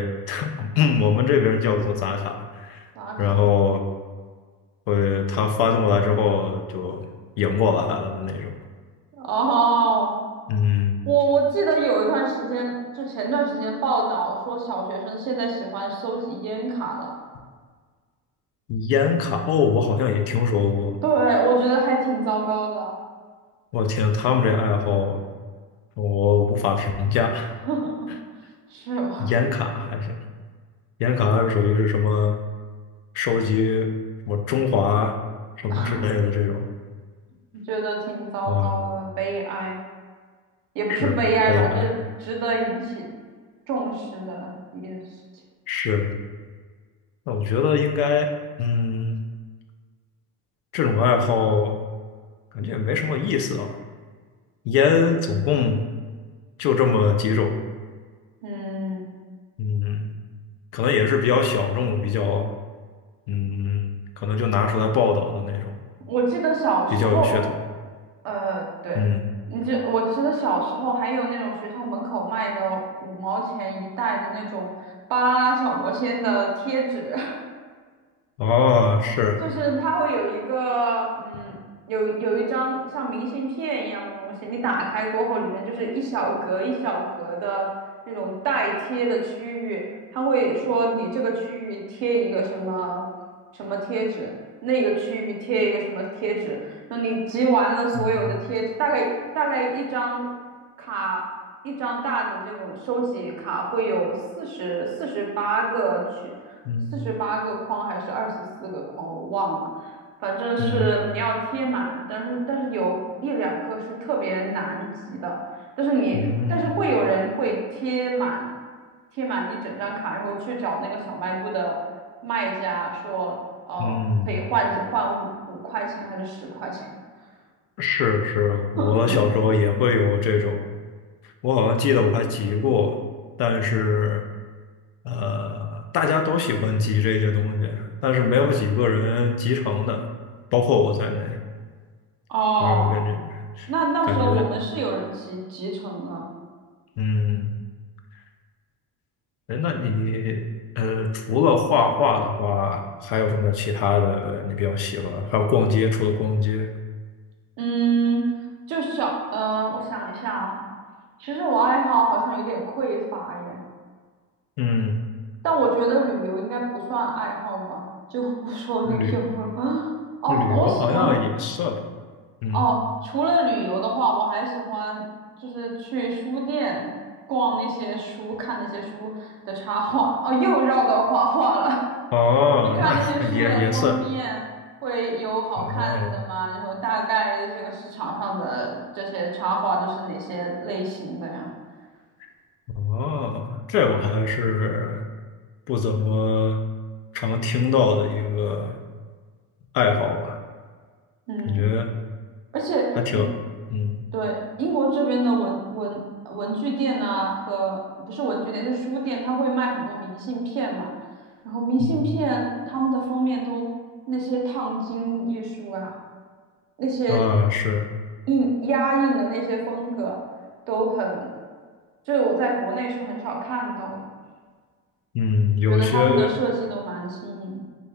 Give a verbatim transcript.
我们这边叫做砸卡，然打卡。后会他发动过来之后就赢过来了的那种。哦，嗯，我我记得有一段时间，就前段时间报道说，小学生现在喜欢收集烟卡了。烟卡哦，我好像也听说过。对，我觉得还挺糟糕的。我天，他们这爱好我无法评价。是吗？烟卡还行，烟卡还属于是什么收集什么中华什么之类的这种。觉得挺糟糕哇，的，悲哀，也不是是悲哀吧，我觉得悲哀，值得引起重视的一件事情。是。那我觉得应该，嗯，这种爱好感觉没什么意思啊。烟总共就这么几种，嗯，嗯，可能也是比较小众，比较，嗯，可能就拿出来报道的那种，我记得小比较有噱时候，头。呃，对，嗯，你记，我记得小时候还有那种学校门口卖的五毛钱一袋的那种巴啦啦小魔仙的贴纸。哦，就是是，它会有一个，嗯，有有一张像明信片一样的东西，你打开过后，里面就是一小格一小格的那种待贴的区域，它会说你这个区域贴一个什么什么贴纸，那个区域贴一个什么贴纸，那你集完了所有的贴纸，大概大概一张卡。一张大的这种收集卡会有四十四十八个区，四十嗯八个框还是二十四个框，我忘了。反正是你嗯要贴满，但是但是有一两个是特别难集的，但是你但是会嗯，有人会贴满贴满一整张卡，然后去找那个小卖部的卖家说，哦、可以嗯，换换五五块钱还是十块钱？是是，我小时候也会有这种，我好像记得我还集过，但是呃，大家都喜欢集这些东西，但是没有几个人集成的，包括我在内。反正我感哦，觉那那时候我感觉，们是有人集集成的。嗯，哎，那你呃，除了画画的话，还有什么其他的你比较喜欢？还有逛街，除了逛街，嗯，就小，呃，我想一下啊，其实我爱好好像有点匮乏耶。嗯，但我觉得旅游应该不算爱好吧，就不说旅游旅了。哦，旅我游好像喜欢，也算吧。嗯哦，除了旅游的话，我还喜欢就是去书店逛那些书，看那些书的插画。哦，又绕到画画了。就哦，看那些那书的封也也算。面会有好看的哦，吗？然后大概这个市场上的这些插画都是哪些类型的呀？哦，这我还是不怎么常听到的一个爱好吧，感嗯，觉而且还挺，嗯对，英国这边的文文文具店啊，和不是文具店，是书店，它会卖很多明信片嘛。然后明信嗯片他们的封面都那些烫金艺术啊，那些啊是，印压印的那些风格都很，就是我在国内是很少看到的，嗯，觉有些得他们的设计都蛮新颖。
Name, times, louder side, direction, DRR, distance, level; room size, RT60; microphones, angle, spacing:
voice 1, 0.0-2.8 3.2-3.8 4.9-7.0 7.4-8.5 10.5-10.9 18.7-21.0 23.7-25.2 26.0-27.5 29.2-30.2 31.0-32.4 33.1-33.9 34.3-35.2 35.6-36.7 38.5-38.7 40.9-41.2 41.5-41.9 45.7-46.1 47.3-48.3 48.6-49.2 50.7-51.8 52.5-53.8 54.6-55.8 56.6-57.6 59.6-60.1 60.7-62.5 63.3-65.8 66.9-67.4 68.9-69.2 78.4-79.4 97.9-98.2 106.6-106.9 110.6-110.9 116.1-116.7 123.8-124.4 127.8-130.7 131.4-133.0 133.4-134.2 135.0-140.0 140.5-141.4 142.6-143.7 144.1-144.5 147.0-147.6 149.5-150.4 150.8-156.7 164.6-165.0 168.8-169.2 170.3-171.8 172.4-172.6 182.1-184.0 185.6-186.2 192.7-195.0 195.7-196.6 197.1-198.8 199.7-200.4 201.5-201.9 203.0-203.3 203.7-204.0 211.8-212.1 217.1-217.9 225.1-226.3, left 6 dB, 90° left, 6 dB, 0.5 m, -22 dB
voice 2, 9.1-10.2 11.1-17.1 21.0-22.9 27.7-28.1 28.7-29.3 35.7-36.1 37.5-39.8 40.7-41.9 42.2-43.1 43.7-45.0 58.4-59.1 66.1-67.4 68.2-69.0 69.5-74.7 75.1-77.4 79.4-81.6 81.9-87.7 88.1-89.8 90.1-93.0 93.6-94.3 94.6-99.1 99.3-100.3 100.8-101.2 101.6-106.0 106.9-109.7 110.2-115.4 115.8-116.2 116.5-118.5 119.2-121.8 122.2-123.4 123.7-124.0 124.3-126.9 128.8-129.2 142.3-143.0 143.7-146.2 157.6-158.3 158.7-160.7 161.2-163.6 165.4-169.9 170.2-171.1 172.5-175.0 175.4-176.9 177.3-181.8 182.7-184.4 184.8-191.5 201.3-201.6 202.5-203.0 204.1-207.8 208.1-210.9 211.4-213.7 214.1-215.9 216.8-217.2 218.3-220.2 220.7-221.3 222.1-224.0 225.7-227.6, right 3 dB, 65° right, 0 dB, 0.8 m, -25 dB
4.1 x 2.3 x 3.3 m, 1.5 s
cardioid pair, 175°, 35 cm